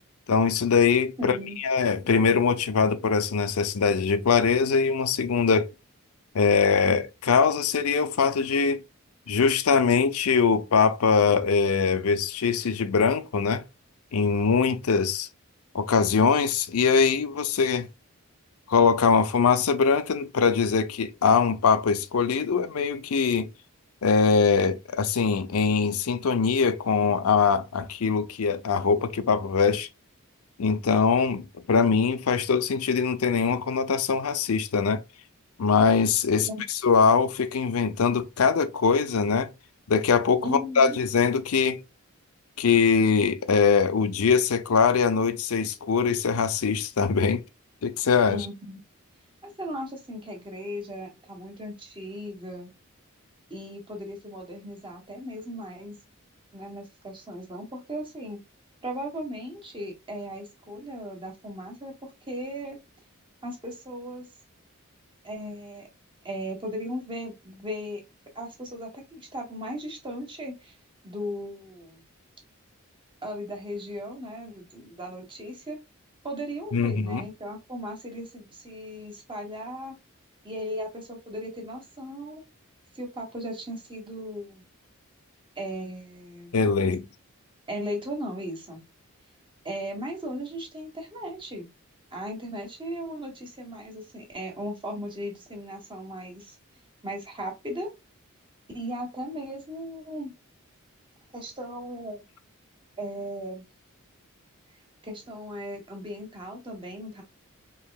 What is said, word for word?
Então, isso daí, para mim, é primeiro motivado por essa necessidade de clareza, e uma segunda é, causa seria o fato de justamente o Papa é, vestir-se de branco, né, em muitas ocasiões, e aí você colocar uma fumaça branca para dizer que há um Papa escolhido é meio que é, assim em sintonia com a, aquilo que a roupa que o Papa veste. Então, para mim faz todo sentido e não tem nenhuma conotação racista, né? Mas esse pessoal fica inventando cada coisa, né? Daqui a pouco vão estar Uhum. dizendo que que é, o dia ser claro e a noite ser escura, isso é racista também. O que que você acha? Uhum. Mas você não acha assim que a igreja está muito antiga e poderia se modernizar até mesmo mais, né, nessas questões, não? Porque assim, provavelmente é, a escolha da fumaça é porque as pessoas é, é, poderiam ver, ver as pessoas até que estavam mais distante do ali da região, né, da notícia, poderiam ver, né? Uhum. Então a fumaça iria se, se espalhar e aí a pessoa poderia ter noção se o Papa já tinha sido é, Eleito. eleito ou não, isso. É, mas hoje a gente tem internet. A internet é uma notícia mais assim, é uma forma de disseminação mais, mais rápida e até mesmo questão questão é, ambiental também, não está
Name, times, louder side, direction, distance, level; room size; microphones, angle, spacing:
voice 1, 0.3-1.3 1.6-5.7 6.3-8.8 9.3-13.6 14.1-15.3 15.7-17.9 18.7-23.5 24.0-29.9 30.6-35.0 35.6-36.5 36.8-39.5 39.9-41.8 42.6-47.4 47.8-48.4 76.7-77.3 86.5-87.1, left 5 dB, 85° left, 0.5 m, -22 dB
voice 2, 1.2-1.6 36.3-36.6 40.4-41.0 48.3-48.8 49.4-52.7 53.5-56.0 56.5-58.4 58.8-61.9 62.3-62.8 63.4-64.3 65.2-65.9 66.2-68.0 68.3-70.7 71.0-72.0 73.2-75.8 76.2-79.9 80.4-82.4 82.9-84.6 85.6-86.6 87.7-88.8 89.6-91.7 92.1-96.5 97.0-97.9 98.7-100.3 101.3-102.2 103.0-103.6 105.0-107.2, equal, 25° right, 1.3 m, -37 dB
4.7 x 3.1 x 2.3 m
head